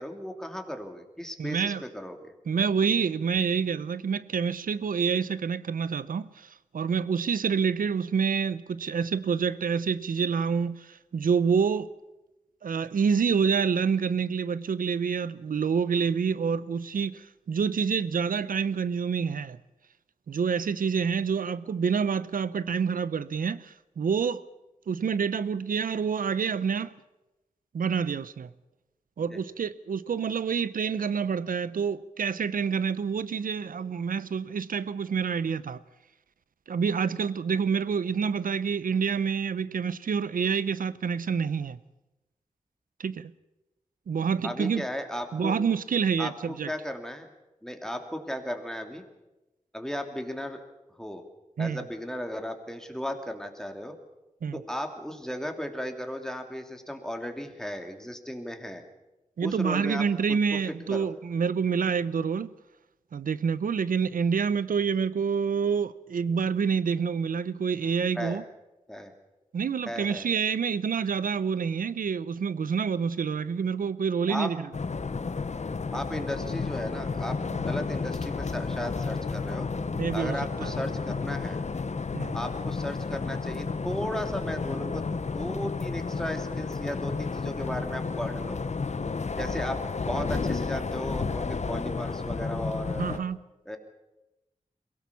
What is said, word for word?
तो वो कहाँ करोगे, किस मैं बेसिस पे करोगे? मैं वही मैं यही कहता था कि मैं केमिस्ट्री को एआई से कनेक्ट करना चाहता हूँ, और मैं उसी से रिलेटेड उसमें कुछ ऐसे प्रोजेक्ट ऐसे चीजें लाऊं जो वो इजी हो जाए लर्न करने के लिए, बच्चों के लिए भी और लोगों के लिए भी। और उसी जो चीजें ज्यादा टाइम कंज्यूमिंग है, जो ऐसी चीजें हैं जो आपको बिना बात का आपका टाइम खराब करती हैं, वो उसमें डेटा पुट किया और वो आगे अपने आप बना दिया उसने। और उसके उसको मतलब वही ट्रेन करना पड़ता है, तो कैसे ट्रेन करना है, तो वो चीजें अब मैं सोच इस टाइप का कुछ मेरा आइडिया था। अभी आजकल तो देखो, मेरे को इतना पता है कि इंडिया में अभी केमिस्ट्री और एआई के साथ कनेक्शन नहीं है, ठीक है, बहुत ही, अभी क्योंकि क्या है आपको, बहुत मुश्किल है ये आपको क्या सब्जेक्ट। करना है, नहीं आपको क्या करना है अभी, अभी आप बिगिनर हो। As a hmm. बिगिनर अगर आप कहीं शुरुआत करना चाह रहे हो, हम्म। तो आप उस जगह पे ट्राई करो जहाँ पे ये सिस्टम ऑलरेडी है, एग्जिस्टिंग में है। ये तो उस रोल बाहर में की आप कंट्री खुद को में फिट तो करो। मेरे को मिला एक दो रोल देखने को, लेकिन इंडिया में तो ये मेरे को एक बार भी नहीं देखने को मिला कि कोई एआई है को, है नहीं मतलब है है, केमिस्ट्री है। एआई में इतना ज्यादा वो नहीं है कि उसमें घुसना बहुत मुश्किल हो रहा है, क्योंकि मेरे को कोई रोल ही नहीं दिख आप रहा। आप इंडस्ट्री जो है ना, आप गलत इंडस्ट्री में शा- शायद सर्च कर रहे हो। मे भी अगर हो आपको सकता सर्च करना है, आपको सर्च करना चाहिए थोड़ा सा, मैं बोलूँगा दो तीन एक्स्ट्रा स्किल्स या दो तीन चीज़ों के बारे में आप पढ़ लो। जैसे आप बहुत अच्छे से जानते हो होंगे पॉलीमर्स वगैरह, है। हाँ और हाँ।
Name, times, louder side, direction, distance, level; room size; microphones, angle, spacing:
voice 1, 0.0-2.3 29.2-29.4 44.4-45.6 46.2-47.3 47.6-49.0 49.7-50.6 51.0-51.2 51.6-53.9 54.5-58.8 59.4-60.4 60.7-61.1 68.1-68.4 68.9-69.1 69.8-70.4 74.3-74.5 75.9-79.7 80.1-81.6 82.3-88.6 89.4-93.2 93.7-93.8, equal, 5° left, 2.9 m, -35 dB
voice 2, 1.4-1.8 2.5-11.9 12.6-19.6 20.3-24.4 24.9-26.9 27.7-28.5 29.2-35.8 36.7-41.8 43.0-43.3 44.1-44.8 45.3-46.7 51.6-51.8 54.4-54.6 59.4-62.5 63.1-68.4 69.5-74.7 79.9-80.7 82.1-82.4 93.0-93.4, right 6 dB, 90° right, 0.7 m, -27 dB
sound 1, 74.7-93.2, left 4 dB, 55° left, 0.9 m, -32 dB
22.5 x 17.0 x 7.0 m
cardioid pair, 55°, 14 cm